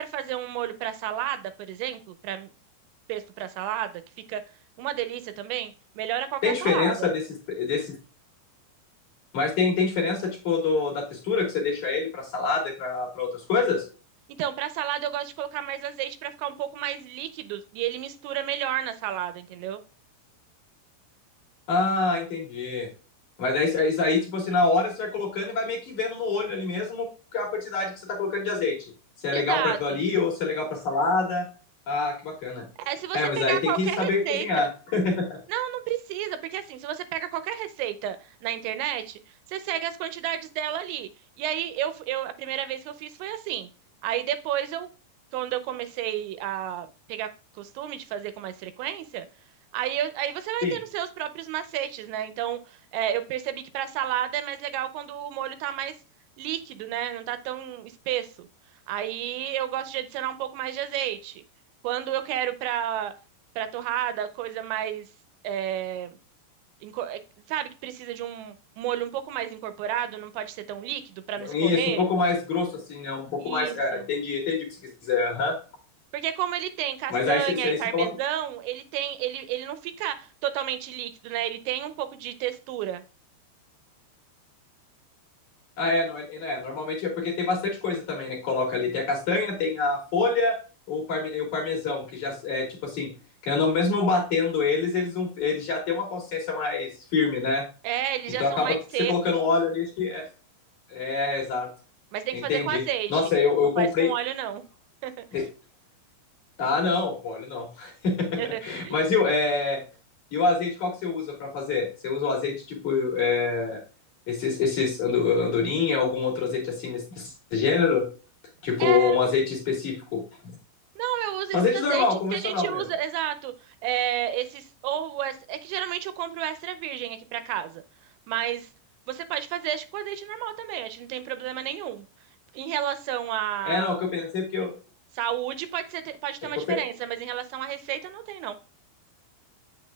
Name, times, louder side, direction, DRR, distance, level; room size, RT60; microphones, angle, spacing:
voice 1, 0.0-2.5 3.1-4.0 4.3-4.4 4.8-7.1 14.4-19.8 29.3-30.0 32.9-34.7 35.5-39.2 39.5-41.1 41.4-43.7 44.0-44.9 45.3-47.3 47.6-49.3 49.7-55.9 56.4-58.5 58.9-61.4 61.8-63.1 63.6-65.1 65.4-66.1 66.8-67.2 67.5-72.1 73.4-74.1 76.1-83.0 97.8-99.3 102.1-103.3 103.8-104.6 105.0-105.3 108.4-109.0 118.8-119.2 121.0-127.8 128.3-128.7 129.1-132.1 132.5-134.0 135.1-138.6, right 11 dB, 85° right, 10 dB, 3.1 m, -31 dB
voice 2, 6.4-7.2 7.6-8.0 9.3-13.8 21.7-22.9 23.4-28.9 29.2-31.5 31.9-32.6 33.1-35.4 50.6-50.8 71.4-75.5 77.1-78.1 85.8-90.6 90.9-93.1 93.4-97.6 98.4-100.3 100.9-101.7 102.3-102.8 103.1-104.1 105.3-105.4 106.6-109.8 110.3-113.8 114.3-118.1 118.6-120.2 121.5-122.8 133.6-134.7 136.7-136.8, left 4 dB, 55° left, 0 dB, 2.6 m, -26 dB
7.6 x 6.6 x 2.2 m, 0.35 s
omnidirectional pair, 5.1 m